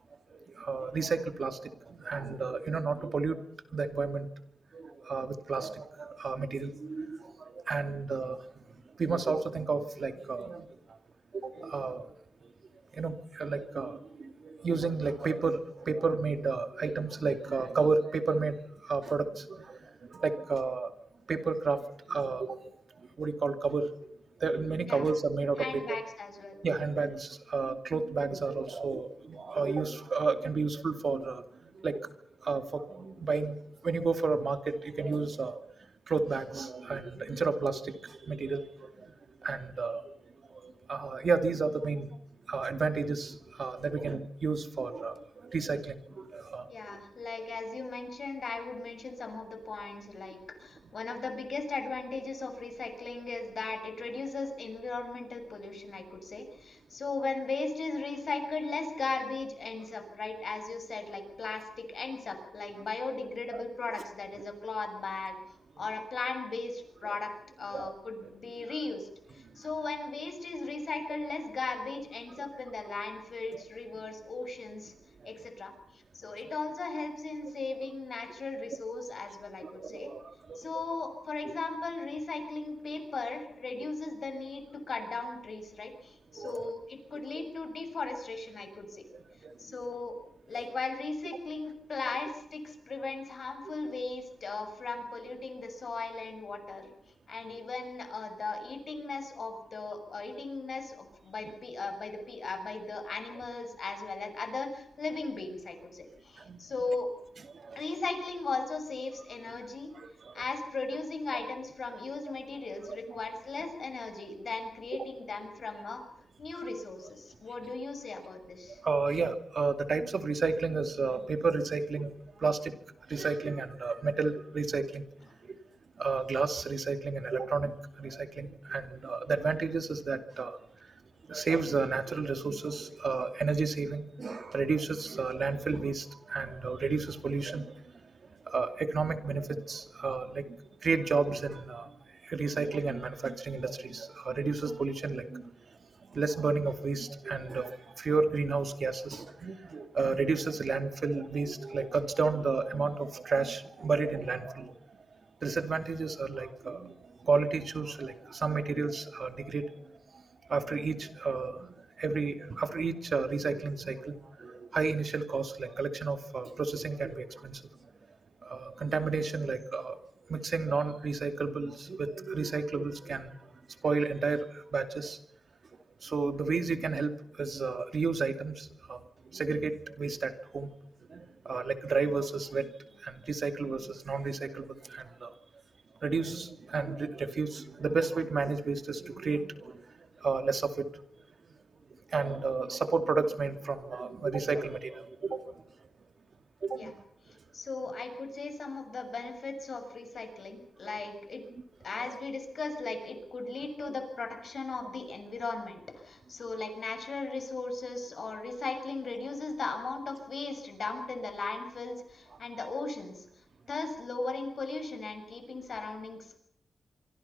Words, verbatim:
uh, recycle plastic, and uh, you know not to pollute the environment uh, with plastic uh, material. And uh, we must also think of like uh, uh, you know like uh, using like paper paper made uh, items, like uh, cover paper made uh, products, like uh, paper craft, uh, what do you call cover, there many covers are Yes, made out of paper. handbags as well. Yeah, handbags, uh, cloth bags are also uh, used uh, can be useful for uh, like uh, for buying. When you go for a market, you can use uh, cloth bags and instead of plastic material. And uh, uh, yeah, these are the main uh, advantages uh, that we can use for uh, recycling. Uh, Yeah, like as you mentioned, I would mention some of the points. Like one of the biggest advantages of recycling is that it reduces environmental pollution, I could say. So when waste is recycled, less garbage ends up, right? As you said, like plastic ends up, like biodegradable products, that is a cloth bag or a plant-based product uh, could be reused. So when waste is recycled, less garbage ends up in the landfills, rivers, oceans, et cetera. So it also helps in saving natural resource as well, I could say. So for example, recycling paper reduces the need to cut down trees, right? So it could lead to deforestation, I could say. So like while recycling plastics prevents harmful waste uh, from polluting the soil and water, and even uh, the eatingness of the uh, eatingness of by the pe- uh, by the pe- uh, by the animals as well as other living beings, I could say. So recycling also saves energy, as producing items from used materials requires less energy than creating them from uh, new resources. What do you say about this? uh, yeah, uh, the types of recycling is uh, paper recycling, plastic recycling, and uh, metal recycling, uh, glass recycling, and electronic recycling. And uh, the advantages is that uh, saves uh, natural resources, uh, energy saving, reduces uh, landfill waste, and uh, reduces pollution. Uh, economic benefits, uh, like create jobs in uh, recycling and manufacturing industries, uh, reduces pollution, like less burning of waste and uh, fewer greenhouse gases, uh, reduces landfill waste, like cuts down the amount of trash buried in landfill. Disadvantages are like uh, quality issues, like some materials uh, degrade after each uh, every after each uh, recycling cycle. High initial cost, like collection of uh, processing can be expensive. Uh, contamination, like uh, mixing non-recyclables with recyclables can spoil entire batches. So the ways you can help is uh, reuse items, uh, segregate waste at home, uh, like dry versus wet, and recycle versus non-recyclable, and uh, reduce and re- refuse. The best way to manage waste is to create uh, less of it, and uh, support products made from uh, recycled material. Yeah. So I could say some of the benefits of recycling, like it, as we discussed, like it could lead to the protection of the environment. So like natural resources or recycling reduces the amount of waste dumped in the landfills and the oceans, thus lowering pollution and keeping surroundings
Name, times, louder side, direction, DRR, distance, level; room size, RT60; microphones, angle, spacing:
voice 1, 0.6-1.6 1.9-3.4 3.7-4.3 4.7-7.2 7.7-8.4 9.0-10.7 11.3-12.1 13.0-15.6 15.9-18.6 18.8-19.8 20.1-20.9 21.3-21.8 22.1-22.6 23.2-23.9 24.4-25.8 26.6-31.4 31.8-32.1 32.4-35.6 36.1-38.0 38.2-38.7 39.4-40.0 40.6-42.1 42.5-45.2 45.4-47.0 63.5-63.6 67.1-67.2 67.7-67.9 72.4-72.5 73.5-73.6 79.8-80.2 80.5-80.6 81.4-81.5 86.3-86.7 93.8-93.9 106.5-106.6 107.6-107.8 109.9-110.1 112.9-113.2 118.8-122.1 122.4-122.7 123.1-125.0 126.0-127.7 128.0-130.6 131.3-137.7 138.5-140.5 140.8-141.9 142.2-145.4 146.1-154.7 155.4-156.9 157.2-159.6 160.5-161.7 162.0-164.1 164.4-167.6 168.5-169.9 170.3-173.3 173.8-175.2 176.0-177.1 177.4-179.0 179.3-180.7 181.1-182.7 183.0-185.3 186.0-189.7 190.2-190.9 192.1-195.5 196.6-196.9 203.8-203.9 212.6-212.7, right 4 dB, 60° right, 7 dB, 2.5 m, -31 dB
voice 2, 25.6-26.6 46.7-65.4 65.8-67.3 67.6-69.1 69.3-74.9 75.2-80.1 80.5-89.0 89.6-90.2 90.5-96.9 97.3-107.1 107.7-109.9 110.3-116.0 116.4-118.8 196.8-196.9 197.5-201.4 201.8-213.2 213.7-216.4, left 3 dB, 60° left, 7 dB, 6.6 m, -37 dB
25.5 x 24.5 x 5.7 m, 0.74 s
wide cardioid pair, 95°, 0 cm